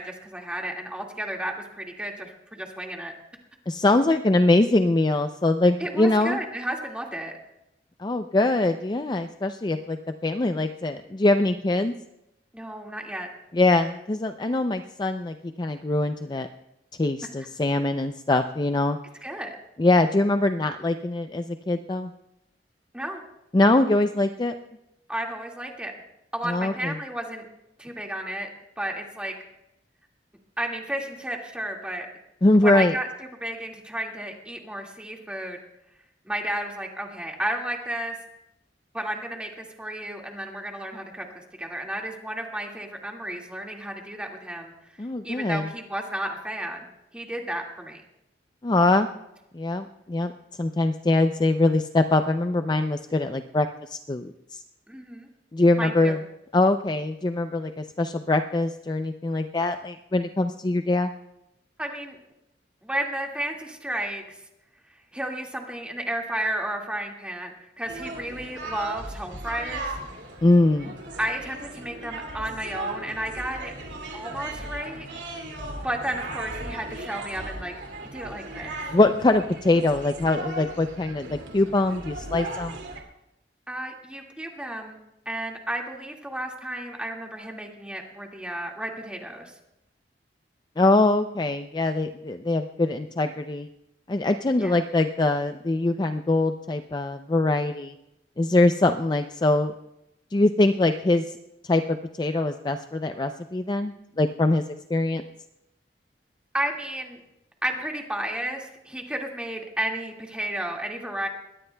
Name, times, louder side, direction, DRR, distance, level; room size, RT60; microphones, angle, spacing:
voice 1, 0.0-3.1 5.8-7.3 12.5-13.3 19.2-19.5 22.9-23.2 25.1-25.9 26.3-27.5 27.8-28.5 28.8-29.3 30.6-32.1 32.6-33.1 33.4-35.6 36.3-38.2 38.9-41.3 41.6-44.7 45.2-48.0 54.9-55.3 55.8-56.2 61.8-62.2 62.8-64.2 65.1-69.9 71.2-73.7 74.1-75.1 75.8-77.7 78.1-78.7 83.7-85.0 85.3-89.5 94.6-94.8 106.5-107.2 107.6-111.3, right 1 dB, 5° right, 0 dB, 2.0 m, -32 dB
voice 2, 3.7-6.4 8.0-11.9 13.5-16.5 17.0-19.0 19.8-22.1 23.5-24.5 26.4-26.9 32.4-32.9 45.0-45.7 48.6-49.1 49.5-50.3 50.6-54.6 55.5-56.2 56.5-61.1 70.4-71.0 78.9-82.7 90.8-93.7 94.1-97.9 98.4-99.7 100.3-101.4 101.7-104.6 104.9-105.2, left 2 dB, 25° left, 7 dB, 0.4 m, -23 dB
sound 1, 67.9-83.0, right 2 dB, 90° right, 2.5 m, -37 dB
22.0 x 17.5 x 2.3 m, 0.87 s
head